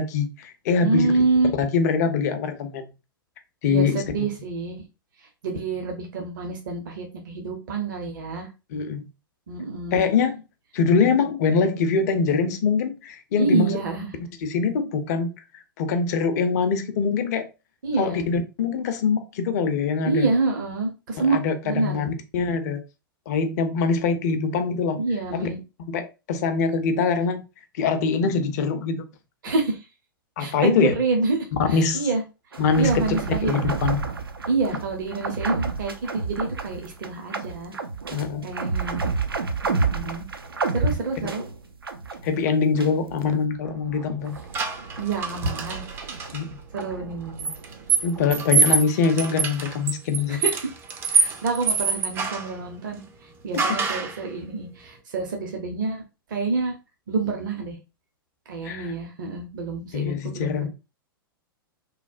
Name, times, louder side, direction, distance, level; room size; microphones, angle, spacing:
voice 1, 0.0-1.2 1.6-2.8 3.6-4.0 8.7-9.1 9.9-10.4 10.7-13.8 14.4-17.5 18.0-20.3 21.2-22.8 23.3-25.0 25.3-25.5 25.9-27.4 27.8-29.0 30.4-30.9 31.7-32.1 32.6-33.2 33.5-34.0 38.1-38.5 42.2-44.4 46.3-46.5 48.0-50.4 53.5-53.8 58.6-58.9 59.9-60.7, left 5 dB, 50° left, 0.5 m, -23 dB
voice 2, 0.8-1.5 3.6-4.8 5.4-8.5 9.5-10.1 13.4-14.1 17.8-18.3 20.0-21.4 21.6-22.1 25.0-25.6 29.4-29.8 30.4-32.2 32.8-33.5 34.5-37.7 38.4-39.1 39.6-40.3 40.7-41.4 45.0-45.8 46.7-47.5 50.3-50.5 51.1-53.0 53.4-56.0 56.3-56.7 57.1-57.8 58.5-60.7, right 3 dB, 60° right, 0.7 m, -27 dB
sound 1, 32.5-42.4 42.7-48.4, right 4 dB, 80° right, 0.4 m, -31 dB
sound 2, 44.5-46.4 47.4-52.5 53.6-54.2, right 5 dB, 20° right, 0.4 m, -25 dB
3.1 x 2.1 x 2.4 m
figure-of-eight pair, 100°, 12 cm